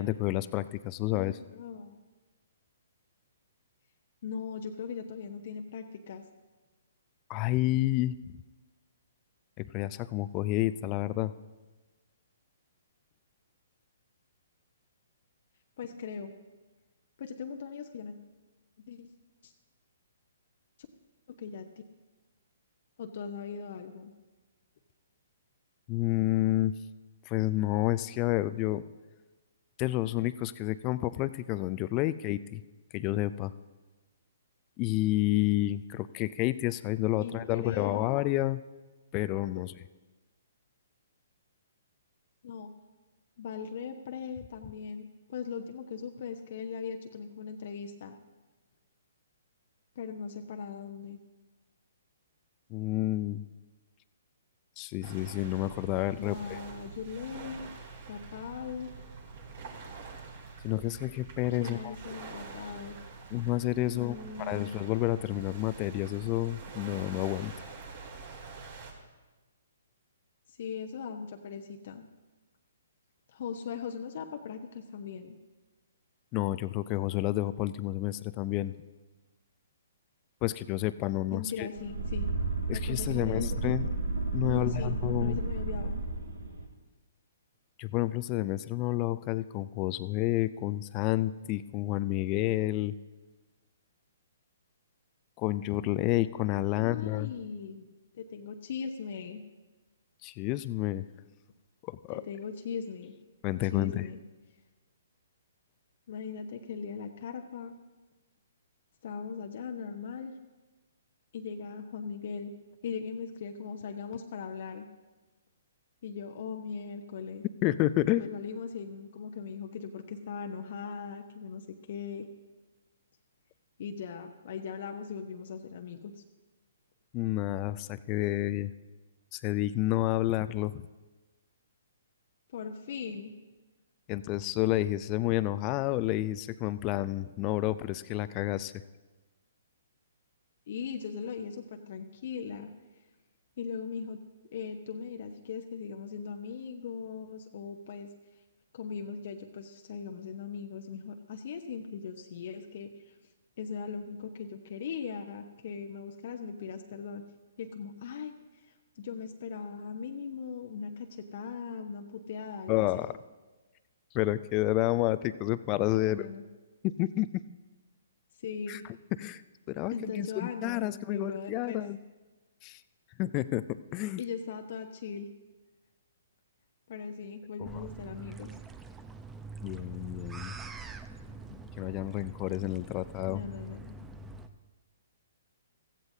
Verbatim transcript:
de coger las prácticas, tú sabes. No, yo creo que ella todavía no tiene prácticas. Ay, ay, pero ya está como cogidita, la verdad. Pues creo. Pues yo tengo un montón de amigos que ya me han dicho que ya tienen. O tú has sabido algo. Mm, pues no, es que a ver, yo de los únicos que sé que van para prácticas son Jorle y Katie, que yo sepa. Y creo que Katie está viendo la otra vez Y algo de creo, Bavaria, pero no sé. no, Valrepre también. Pues lo último que supe es que él había hecho también como una entrevista, pero no sé para dónde. Mm, sí, sí, sí, no me acordaba del repre. Está Yurley, está Pau, Sino que es que qué pereza ¿quién es el encargado? uno hacer eso para Mm, después volver a terminar materias, eso no, no aguanto. sí, eso da mucha perecita. Josué, José no se va para prácticas también. No, yo creo que José las dejó para último semestre también. Pues que yo sepa, no, no, es Mentira, que, sí, sí. es Me que este confundí de eso. semestre no he No, sí, a mí hablado, se me había olvidado. yo por ejemplo este semestre no he hablado casi con Josué, con Santi, con Juan Miguel, con Yurley, con Alana. Ay, te tengo chisme. Chisme. Te tengo chisme. Cuente, cuente. Chisme. Imagínate que el día de la carpa estábamos allá normal y llega Juan Miguel y llega y me escribe como salgamos para hablar. Y yo, oh, miércoles. Y pues salimos y como que me dijo que yo porque estaba enojada, que yo no sé qué. Y ya, ahí ya hablamos y volvimos a ser amigos. Nada, hasta que se dignó a hablarlo. Por fin. Y entonces tú le dijiste muy enojado, le dijiste como en plan, no, bro, pero es que la cagaste. Y yo se lo dije súper tranquila. Y luego me dijo, eh, tú me dirás si quieres que sigamos siendo amigos o pues convivimos ya yo pues sigamos siendo amigos. Y me dijo, así es simple. Y yo sí, es que eso era lo único que yo quería, que me buscaras y me pidas perdón. Y él como, ay, yo me esperaba mínimo una cachetada, una puteada, algo así. Ah, pero qué dramático ese Y parcero. bueno, sí. Esperaba que me Entonces yo, ah, insultaras, no, que me mi brother, pues. golpearas. Y yo estaba toda chill. Pero sí, volvimos a ser amigos. Bien, bien. Que no hayan rencores en el tratado. No, no, no.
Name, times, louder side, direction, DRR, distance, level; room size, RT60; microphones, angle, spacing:
voice 1, 0.0-1.3 7.3-8.2 9.6-11.3 25.9-26.7 27.3-28.8 29.8-32.6 32.9-33.5 34.8-38.6 39.1-39.7 52.7-53.4 54.8-56.6 60.6-61.9 63.3-67.5 76.3-78.7 80.4-81.7 82.7-83.9 84.3-85.4 87.8-92.9 95.4-97.3 100.2-101.0 101.8-102.2 103.4-104.1 117.6-118.3 127.1-128.7 129.3-130.8 134.1-138.7 162.7-163.1 164.1-166.3 166.8-167.4 168.7-168.8 169.2-169.4 169.7-172.0 172.6-172.8 173.2-174.2 177.6-177.7 179.6-180.5 181.5-183.4, left 16 dB, 30° left, 15 dB, 0.4 m, -30 dB
voice 2, 1.1-2.0 4.2-6.2 15.8-16.3 17.2-18.2 18.9-19.1 19.4-19.5 21.4-21.7 23.0-24.1 37.2-38.1 39.5-39.6 42.4-42.7 43.4-48.2 50.0-51.2 56.2-57.7 58.1-58.9 61.6-63.0 64.0-64.8 70.6-72.1 73.3-75.4 81.3-82.3 82.7-83.6 84.5-86.0 96.7-97.9 98.1-99.4 102.1-103.1 103.7-104.2 106.1-107.8 109.0-110.3 111.3-112.5 112.8-114.9 116.0-117.4 118.2-122.3 123.8-126.2 132.5-133.3 140.7-142.7 143.6-144.2 144.5-148.1 148.7-153.2 153.6-157.2 157.6-158.7 159.0-162.9 166.0-166.4 168.4-168.8 169.9-171.8 174.2-175.3 176.9-178.5 183.3-184.0, left 6 dB, 55° left, 4 dB, 0.8 m, -39 dB
sound 1, 55.0-68.9, right 4 dB, 50° right, 2.1 m, -46 dB
sound 2, 81.7-86.6, right 2 dB, 85° right, 1.8 m, -32 dB
sound 3, 177.6-184.5, right 3 dB, 15° right, 0.6 m, -44 dB
16.0 x 14.5 x 2.7 m, 1.2 s
figure-of-eight pair, 130°, 0 cm